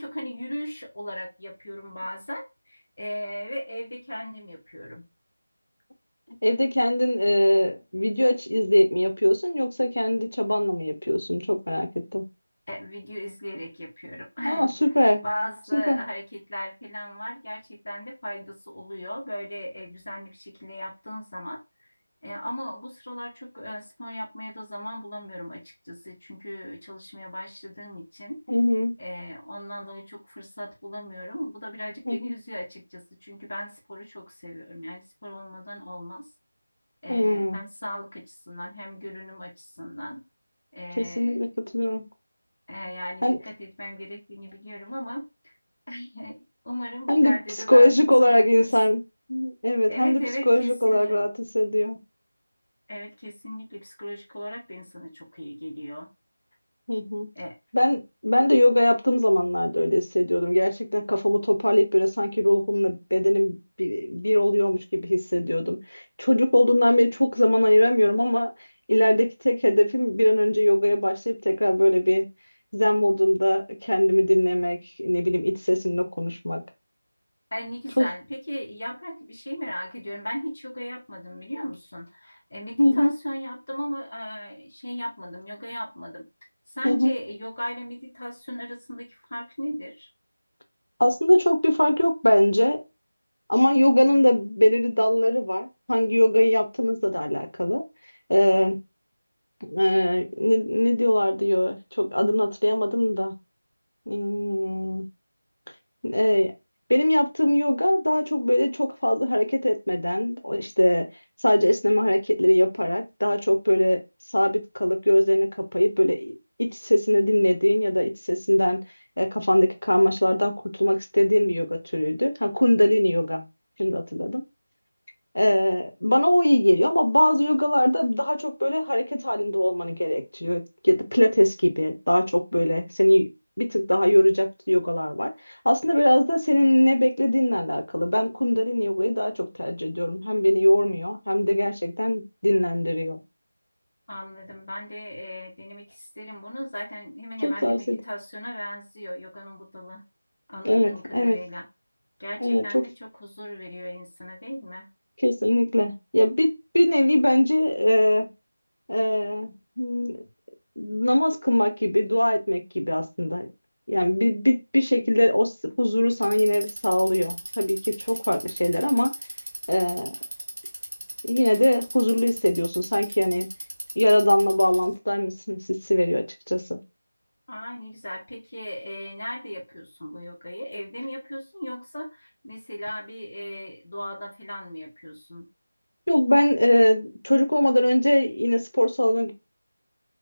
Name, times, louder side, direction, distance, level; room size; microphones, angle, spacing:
voice 1, 0.0-5.0 12.7-14.7 15.2-21.9 22.2-25.6 25.8-28.4 29.0-36.3 37.0-40.2 40.7-41.4 42.7-45.3 45.9-47.9 48.2-48.7 49.9-51.2 52.9-56.1 57.4-57.6 77.5-86.2 86.7-90.1 144.1-150.0 150.5-151.6 152.2-154.9 177.5-185.5, equal, 45° left, 0.9 m, -37 dB
voice 2, 6.4-12.2 14.4-15.2 15.7-16.0 28.5-28.9 32.1-32.3 37.1-37.6 41.0-41.5 41.7-42.0 43.2-43.4 47.1-47.3 47.7-49.0 49.3-51.3 51.5-52.0 56.9-57.3 57.7-68.5 68.9-72.3 72.7-76.6 78.0-78.1 82.8-83.1 86.8-87.1 91.0-92.8 93.5-97.8 98.3-98.8 99.6-103.3 104.1-105.1 106.0-106.5 106.9-111.1 111.4-114.0 114.3-115.5 115.7-118.8 119.2-123.4 123.8-124.4 125.3-133.3 133.6-143.2 147.4-148.0 150.6-151.4 152.4-152.6 155.2-158.3 158.9-160.1 160.8-163.5 163.9-169.1 169.7-170.1 171.2-173.5 174.0-176.8 186.1-189.3, left 1 dB, 75° left, 0.7 m, -21 dB
Bicycle, 166.1-174.9, right 1 dB, 60° right, 0.9 m, -36 dB
3.0 x 2.1 x 2.5 m
figure-of-eight pair, 165°, 0 cm